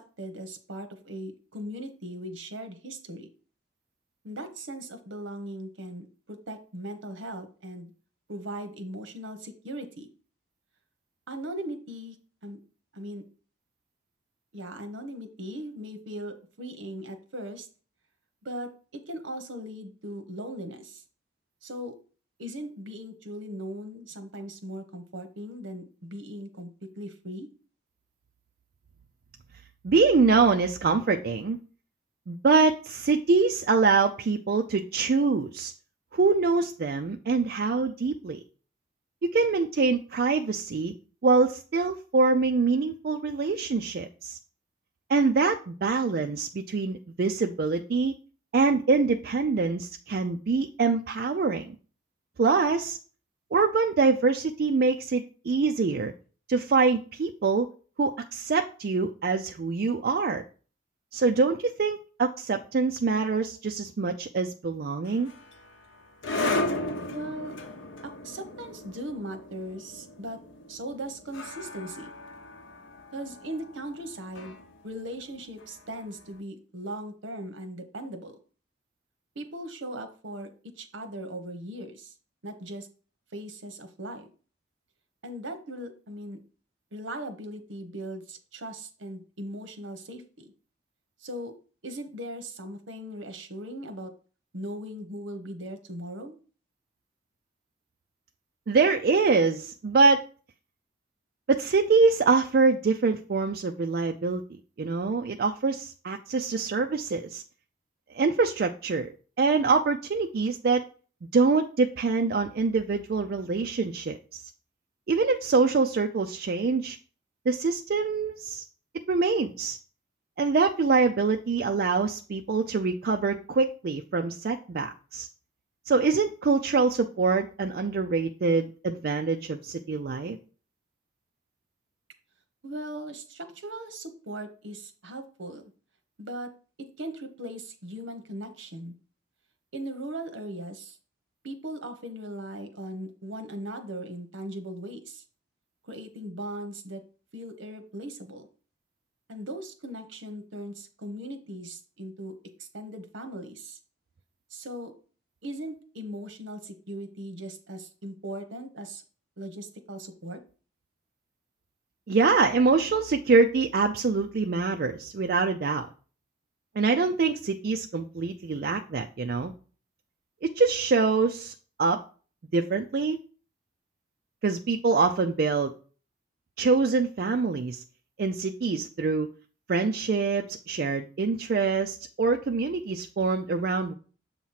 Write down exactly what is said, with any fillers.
accepted as part of a community with shared history. That sense of belonging can protect mental health and provide emotional security. Anonymity, um, I mean, yeah, anonymity may feel freeing at first, but it can also lead to loneliness. So, isn't being truly known sometimes more comforting than being completely free? Being known is comforting, but cities allow people to choose who knows them and how deeply. You can maintain privacy while still forming meaningful relationships. And that balance between visibility and independence can be empowering. Plus, urban diversity makes it easier to find people who accept you as who you are. So, don't you think acceptance matters just as much as belonging? Well, acceptance do matters, but so does consistency. Because in the countryside, relationships tends to be long-term and dependable. People show up for each other over years, not just phases of life. And that rel- I mean reliability builds trust and emotional safety. So, isn't there something reassuring about knowing who will be there tomorrow? There is, but but cities offer different forms of reliability, you know? It offers access to services, infrastructure, and opportunities that don't depend on individual relationships. Even if social circles change, the systems it remains. And that reliability allows people to recover quickly from setbacks. So isn't cultural support an underrated advantage of city life? Well, structural support is helpful, but it can't replace human connection. In rural areas, people often rely on one another in tangible ways, creating bonds that feel irreplaceable. And those connection turns communities into extended families. So, isn't emotional security just as important as logistical support? Yeah, emotional security absolutely matters, without a doubt. And I don't think cities completely lack that, you know? It just shows up differently because people often build chosen families in cities through friendships, shared interests, or communities formed around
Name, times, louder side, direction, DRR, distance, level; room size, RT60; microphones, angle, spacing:
voice 1, 0.0-3.3 4.2-7.9 8.3-10.1 11.3-12.2 12.4-12.6 12.9-13.3 14.5-17.7 18.4-18.7 19.1-21.0 21.6-22.0 22.4-26.7 26.9-27.5 67.1-67.5 68.0-70.4 70.7-72.1 73.1-74.5 74.8-78.4 79.3-82.1 82.4-82.9 83.3-84.3 85.2-86.4 86.9-90.5 91.2-91.5 91.8-94.1 94.5-96.4 132.6-135.7 136.2-136.5 136.8-139.0 139.7-141.0 141.4-145.2 145.8-147.0 147.3-148.5 149.3-153.8 154.5-154.9 155.4-159.0 159.4-160.4, right 1 dB, 80° right, 7 dB, 1.0 m, -39 dB
voice 2, 29.8-31.6 32.3-35.7 36.1-38.4 39.3-40.9 41.2-44.4 45.1-48.1 48.5-51.7 52.4-53.0 53.5-56.1 56.5-57.7 58.0-60.4 61.1-65.3 98.7-100.2 101.5-104.4 104.8-107.4 108.1-109.1 109.4-110.8 111.3-114.4 115.1-117.0 117.5-118.6 119.1-119.8 120.4-125.3 125.9-130.4 162.1-165.9 166.8-169.5 170.4-171.5 171.8-172.0 172.5-173.2 174.4-175.7 176.6-177.8 178.2-179.3 179.7-183.9, right 4 dB, 50° right, 4 dB, 0.4 m, -24 dB
sound 1, 65.1-76.2, left 2 dB, 80° left, 0.8 m, -36 dB
7.2 x 3.0 x 5.6 m, 0.39 s
head